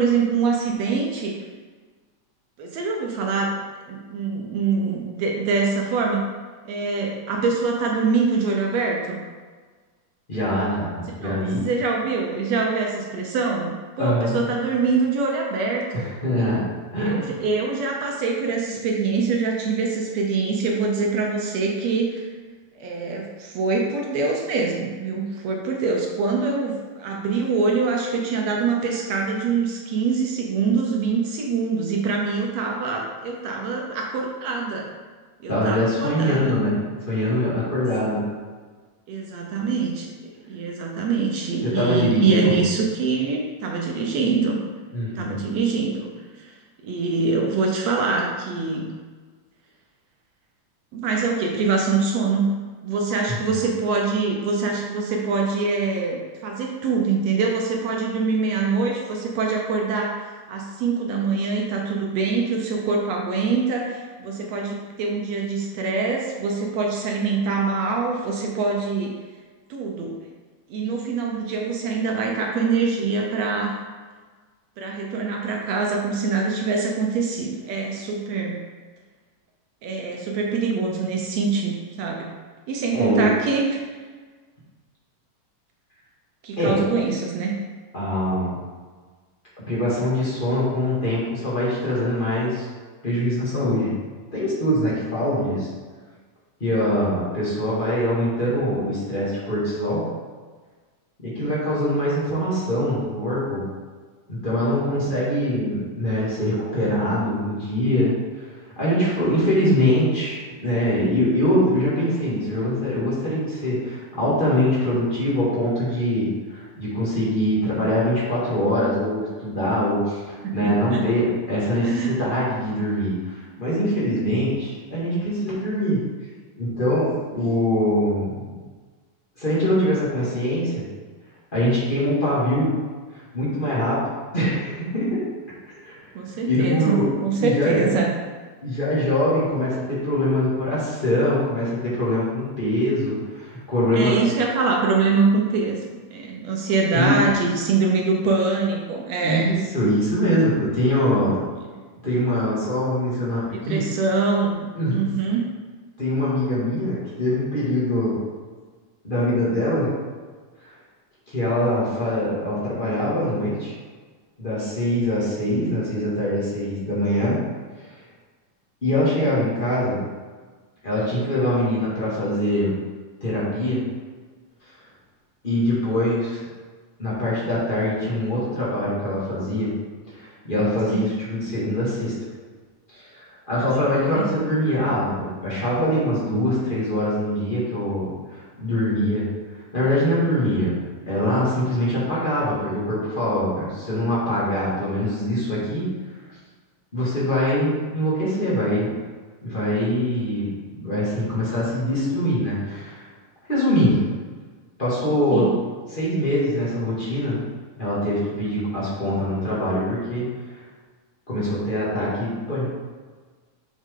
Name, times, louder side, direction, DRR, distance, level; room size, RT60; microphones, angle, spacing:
voice 1, 0.0-1.4 2.6-3.6 3.9-6.2 6.7-9.2 11.2-11.4 11.6-16.1 17.0-22.3 22.8-34.9 35.4-36.5 39.1-40.1 40.5-44.6 45.2-46.1 46.4-46.5 46.8-48.9 50.9-52.5 52.8-69.1 69.7-70.2 70.7-73.8 74.8-78.6 79.8-82.3 82.7-83.8 86.4-87.5 120.4-121.1 121.8-122.1 136.2-138.1 143.9-149.5 153.5-154.6 154.9-155.5 180.9-181.0 183.8-184.3 205.3-205.6, right 4 dB, 70° right, 0 dB, 1.7 m, -24 dB
voice 2, 10.3-11.7 14.0-14.4 15.9-17.3 35.5-38.3 41.6-42.6 44.9-45.4 53.3-53.5 82.9-83.3 86.6-86.9 87.9-88.6 89.7-92.6 93.0-94.0 94.3-95.7 96.6-100.1 101.2-103.7 104.3-126.0 126.6-128.5 129.4-130.9 131.5-132.7 133.1-135.3 135.8-137.1 137.4-137.9 138.6-144.2 146.9-147.2 149.2-151.4 152.0-153.8 154.7-155.0 156.0-158.2 159.0-160.0 160.6-160.7 161.3-163.7 164.4-167.4 167.8-167.9 168.8-170.0 170.8-172.8 173.2-173.9 175.4-176.4 177.0-179.7 180.1-182.1 182.9-195.9 196.9-198.9 199.4-203.1 203.5-204.1 204.8-205.6 205.9-207.5 207.8-210.6 211.3-212.7, equal, 20° left, -9 dB, 2.0 m, -23 dB
6.9 x 6.4 x 3.8 m, 1.4 s
omnidirectional pair, 3.7 m